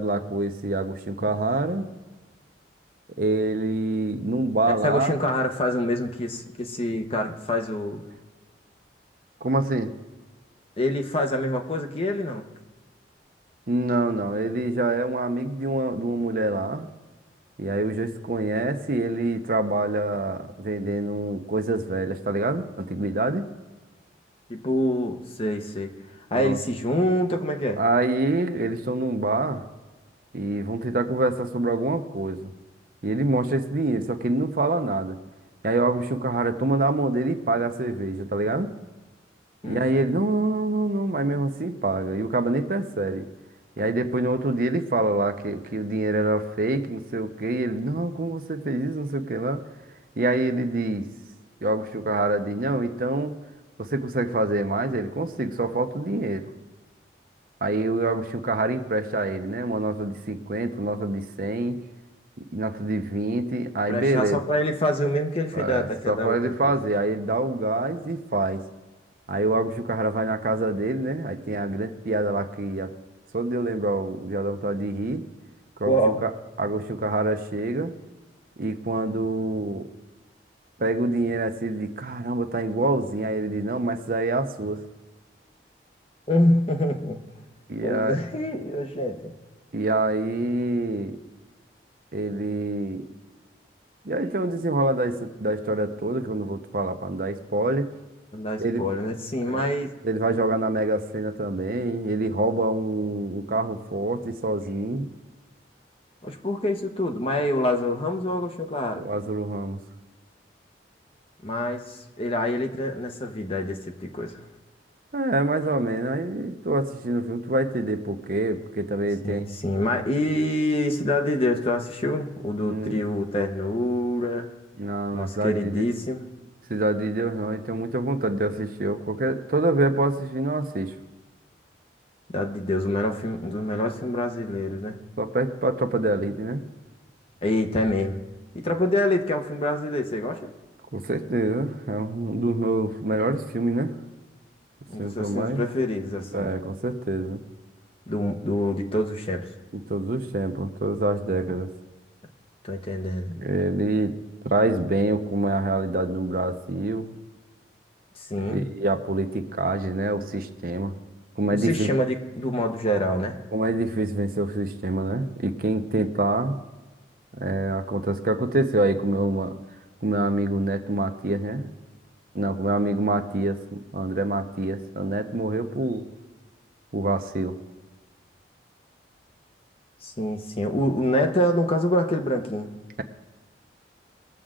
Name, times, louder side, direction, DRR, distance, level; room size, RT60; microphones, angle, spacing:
voice 1, 0.0-1.9 3.2-5.1 9.4-9.9 13.7-16.9 17.6-23.4 26.3-26.6 27.8-29.6 30.3-32.5 33.0-35.2 35.6-38.7 39.7-43.3 43.8-49.6 50.2-51.0 51.6-53.3 53.8-56.4 57.6-61.8 62.5-64.4 65.5-68.6 69.3-72.9 73.3-75.2 75.8-76.3 76.6-77.9 78.6-79.8 80.8-84.8 87.7-88.2 89.7-91.2 92.1-93.0 94.0-97.9 98.6-98.8 99.5-99.7 100.0-105.1 108.9-109.8 115.1-119.4 122.7-123.0 124.8-125.9 126.7-130.9 135.2-136.6 140.9-143.9 145.0-145.6 146.3-147.4 149.9-151.7 153.4-154.1 154.4-157.2 158.4-160.9 161.4-161.9 163.5-166.5 167.3-169.6 170.0-171.7 172.3-173.6 173.9-176.0 176.9-177.6, right 2 dB, 50° right, 7 dB, 0.8 m, -26 dB
voice 2, 4.8-8.1 10.8-12.4 24.5-25.9 26.3-27.8 39.6-39.9 63.9-66.7 75.8-76.2 86.3-87.2 87.8-89.3 98.3-99.9 106.2-109.1 111.4-114.4 119.2-124.5 125.1-126.2 132.3-135.0 137.4-138.2 138.5-140.5 144.9-146.5 148.1-149.5 152.6-153.4 158.1-158.7 161.7-163.4 180.0-182.7, left 1 dB, 35° left, 5 dB, 1.0 m, -26 dB
21.0 x 7.6 x 3.8 m, 1.2 s
head